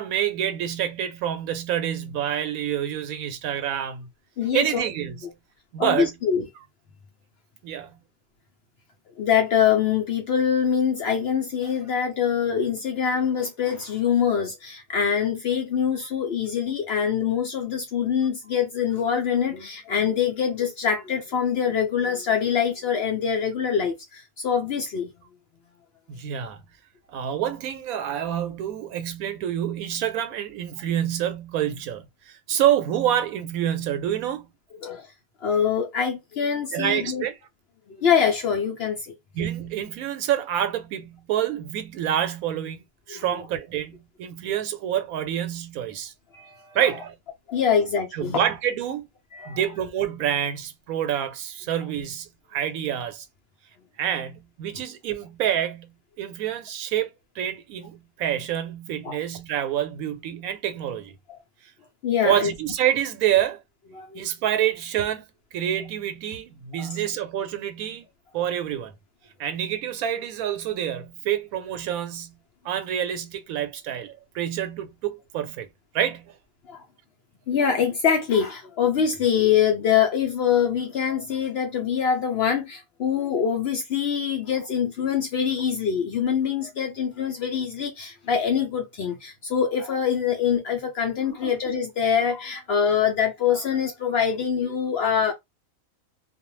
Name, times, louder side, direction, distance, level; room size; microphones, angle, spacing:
voice 1, 0.0-4.1 4.5-5.2 5.7-6.1 7.6-8.0 26.1-26.6 27.1-34.5 36.7-37.3 39.3-42.8 43.1-46.1 46.7-47.2 48.1-49.0 49.5-53.3 54.0-57.1 57.4-61.1 62.2-63.6 64.1-65.3 65.5-68.1 68.3-68.9 69.4-72.4 72.6-75.7 75.9-76.3 91.4-91.5, right 10 dB, 85° right, 1.1 m, -27 dB
voice 2, 4.4-4.8 5.8-6.5 9.2-25.1 34.8-35.1 35.4-37.2 37.9-39.1 43.1-43.2 46.3-46.8 47.5-48.4 49.3-49.6 59.0-59.2 61.3-61.4 62.0-62.5 63.9-64.3 66.7-67.0 76.7-76.8 77.5-95.3, left 7 dB, 65° left, 0.6 m, -24 dB
2.4 x 2.1 x 3.0 m
omnidirectional pair, 1.5 m